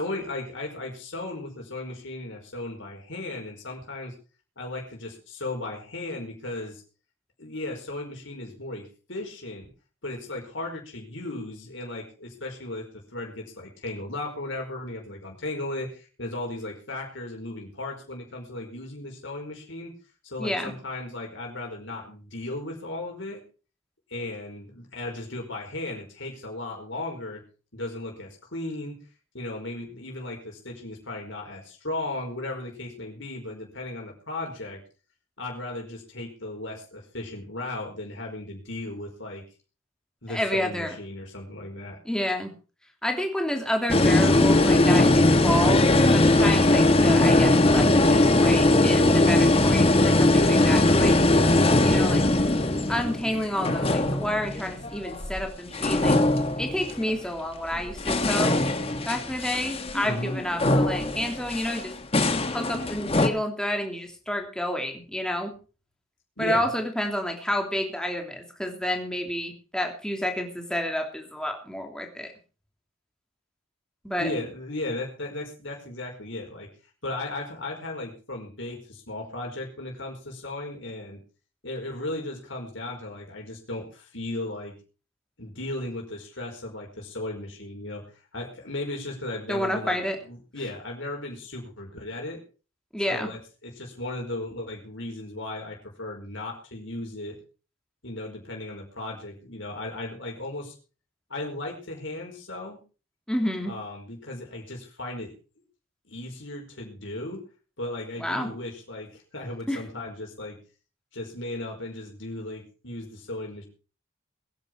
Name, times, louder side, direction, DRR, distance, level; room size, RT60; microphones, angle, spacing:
voice 1, 0.0-4.1 4.6-6.8 7.4-9.7 10.0-12.8 13.1-19.9 20.2-23.4 24.1-27.4 27.7-28.9 29.3-34.8 35.4-39.4 40.2-42.0 60.0-60.3 66.4-66.7 74.2-76.7 77.0-81.2 81.6-84.7 85.4-90.0 90.3-92.4 93.1-97.4 98.0-100.7 101.3-102.8 103.6-105.3 106.1-107.4 107.8-110.6 111.1-113.6, left 2 dB, 60° left, 0 dB, 5.0 m, -36 dB
voice 2, 20.4-20.7 40.3-41.0 42.0-42.5 43.0-45.9 46.1-51.1 51.8-52.2 52.9-56.2 56.6-58.7 59.1-62.0 62.5-65.5 66.4-72.3 74.0-74.3 89.5-90.2 92.9-93.3 103.3-103.7 108.2-108.5 109.7-109.8, equal, 5° left, 3 dB, 3.0 m, -29 dB
sound 1, 43.9-55.4 55.7-57.1 57.7-63.3, left 2 dB, 30° left, 1.4 m, -21 dB
21.0 x 10.5 x 4.6 m, 0.36 s
head